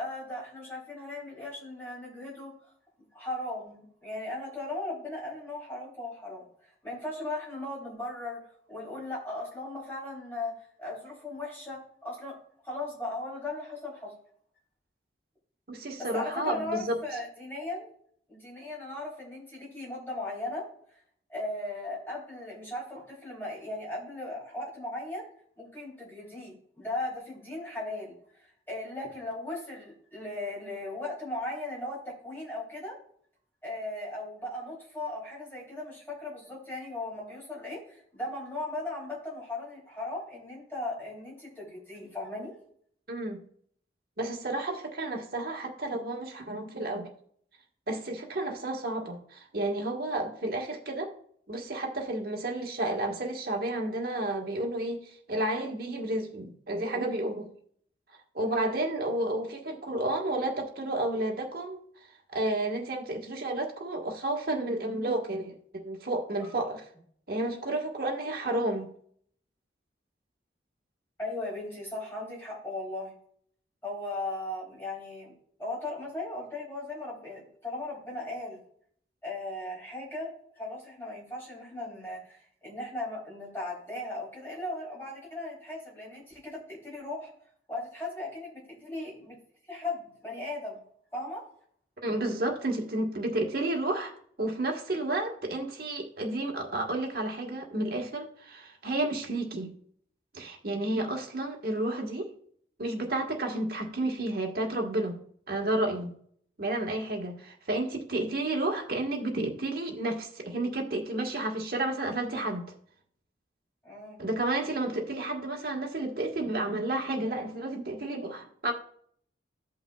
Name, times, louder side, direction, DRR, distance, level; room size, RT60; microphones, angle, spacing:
voice 1, 0.0-2.5 3.1-8.4 8.7-10.5 10.8-12.3 12.6-14.1 16.0-17.9 18.3-20.6 21.3-25.3 25.6-28.2 28.7-33.0 33.6-42.5 58.5-58.8 71.2-73.1 73.8-75.3 75.6-78.6 79.2-87.3 87.7-89.4 89.7-90.8 91.1-91.4 113.8-114.2, left 2 dB, 10° left, -5 dB, 3.4 m, -37 dB
voice 2, 15.7-17.0 43.1-43.4 44.2-47.1 47.9-51.1 51.5-57.5 58.3-61.8 62.3-66.8 67.3-68.9 92.0-94.1 94.4-99.7 100.3-102.3 102.8-105.2 105.5-106.1 106.6-112.7 114.2-118.7, right 1 dB, 55° right, 1 dB, 1.4 m, -31 dB
15.5 x 5.5 x 2.3 m, 0.62 s
head